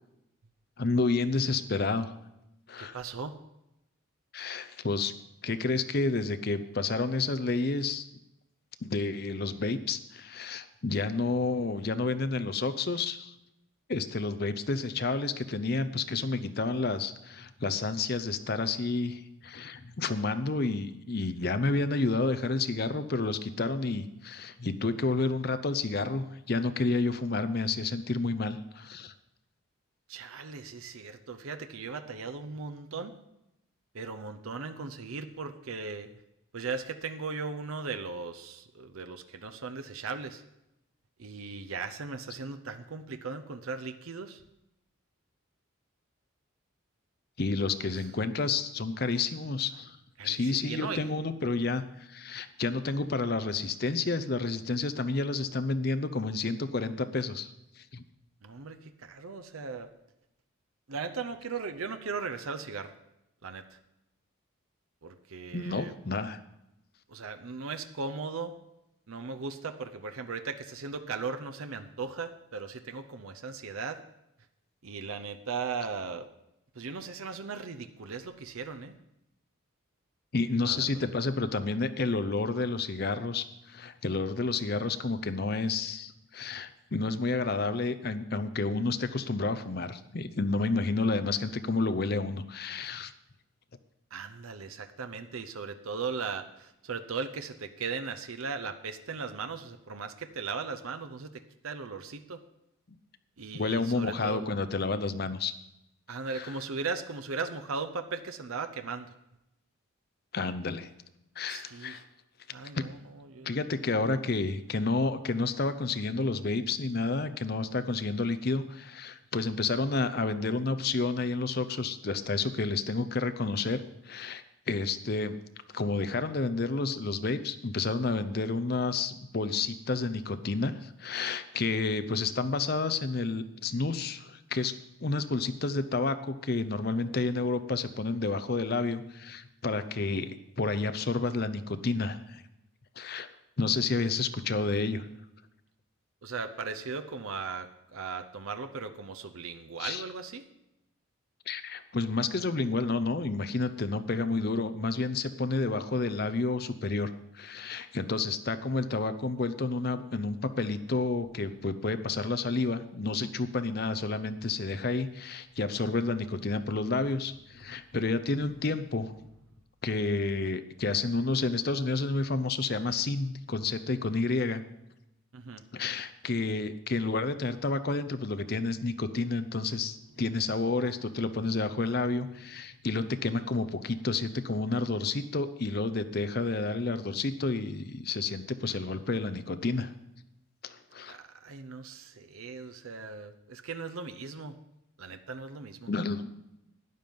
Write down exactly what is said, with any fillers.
Ando bien desesperado. ¿Qué pasó? Pues, ¿qué crees que desde que pasaron esas leyes de los vapes, ya no, ya no venden en los Oxxos, este, los vapes desechables que tenían, pues que eso me quitaban las, las ansias de estar así fumando y, y ya me habían ayudado a dejar el cigarro, pero los quitaron y, y tuve que volver un rato al cigarro. Ya no quería yo fumar, me hacía sentir muy mal. Chale, sí es cierto. Fíjate que yo he batallado un montón, pero un montón en conseguir porque, pues ya es que tengo yo uno de los, de los que no son desechables y ya se me está haciendo tan complicado encontrar líquidos. Y los que se encuentras son carísimos. Sí, Carísimo. sí, Y yo no, y- tengo uno, pero ya, ya no tengo para las resistencias. Las resistencias también ya las están vendiendo como en ciento cuarenta pesos. no, hombre, qué caro. O sea, la neta no quiero, re- yo no quiero regresar al cigarro, la neta, porque No, nada. o sea, no es cómodo, no me gusta porque, por ejemplo, ahorita que está haciendo calor no se me antoja, pero sí tengo como esa ansiedad. Y la neta, pues yo no sé, se me hace una ridiculez lo que hicieron, ¿eh? Y no sé si te Ah, pase, pero también el olor de los cigarros, el olor de los cigarros como que no es, no es muy agradable, a- aunque uno esté acostumbrado a fumar. Y no me imagino la demás gente cómo lo huele a uno. ándale, exactamente. Y sobre todo la, sobre todo el que se te queden así la, la peste en las manos. O sea, por más que te lavas las manos, no se te quita el olorcito. Huele a Y humo sobre mojado todo, cuando te lavas las manos. ándale, como si hubieras, como si hubieras mojado un papel que se andaba quemando. Ándale. Sí. Ay, no, no, yo. Fíjate que ahora que, que no, que no estaba consiguiendo los vapes ni nada, que no estaba consiguiendo líquido, pues empezaron a, a vender una opción ahí en los Oxxos, hasta eso que les tengo que reconocer. Este, como dejaron de vender los, los vapes, empezaron a vender unas bolsitas de nicotina que pues están basadas en el snus, que es unas bolsitas de tabaco que normalmente ahí en Europa se ponen debajo del labio para que por ahí absorbas la nicotina. No sé si habías escuchado de ello. O sea, parecido como a, a tomarlo, pero como sublingual o algo así. Pues más que sublingual, no, no, imagínate, no pega muy duro, más bien se pone debajo del labio superior. Entonces está como el tabaco envuelto en una, en un papelito que pu- puede pasar la saliva, no se chupa ni nada, solamente se deja ahí y absorbes la nicotina por los labios. Pero ya tiene un tiempo que, que hacen unos, en Estados Unidos es muy famoso, se llama Zyn, con Z y con Y, Ujú. que, que en lugar de tener tabaco adentro, pues lo que tiene es nicotina, entonces tiene sabores, tú te lo pones debajo del labio y luego te quema como poquito, siente como un ardorcito y luego de- te deja de dar el ardorcito y se siente pues el golpe de la nicotina. Ay, no sé, o sea, es que no es lo mismo. La neta no es lo mismo.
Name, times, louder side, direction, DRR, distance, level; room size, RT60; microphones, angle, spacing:
voice 1, 0.8-2.1 2.7-3.0 4.3-5.1 5.4-8.1 8.8-13.3 13.9-29.1 47.4-50.0 50.2-51.8 52.1-57.5 57.8-58.0 65.5-66.4 80.3-93.1 103.6-105.5 106.3-106.5 110.3-110.9 111.4-112.0 112.7-112.8 113.4-125.4 125.7-134.7 135.0-142.4 143.0-143.3 143.6-145.1 149.8-150.0 151.5-169.1 169.8-174.6 175.7-189.9 190.6-191.2 195.9-196.3, left 3 dB, 50° left, 12 dB, 0.6 m, -30 dB
voice 2, 2.8-3.3 30.1-33.1 33.9-36.1 36.5-40.4 41.2-44.4 47.8-48.0 50.2-51.0 58.4-59.9 60.9-62.9 63.4-63.8 65.0-65.9 67.1-68.5 69.1-74.0 74.8-76.3 76.7-78.9 80.6-81.0 94.1-102.4 103.4-104.5 106.1-109.1 111.5-112.0 112.5-113.5 146.2-150.4 175.3-175.6 191.1-194.6 195.0-195.9, right 4 dB, 90° right, 8 dB, 0.7 m, -38 dB
12.0 x 9.4 x 5.3 m, 0.85 s
head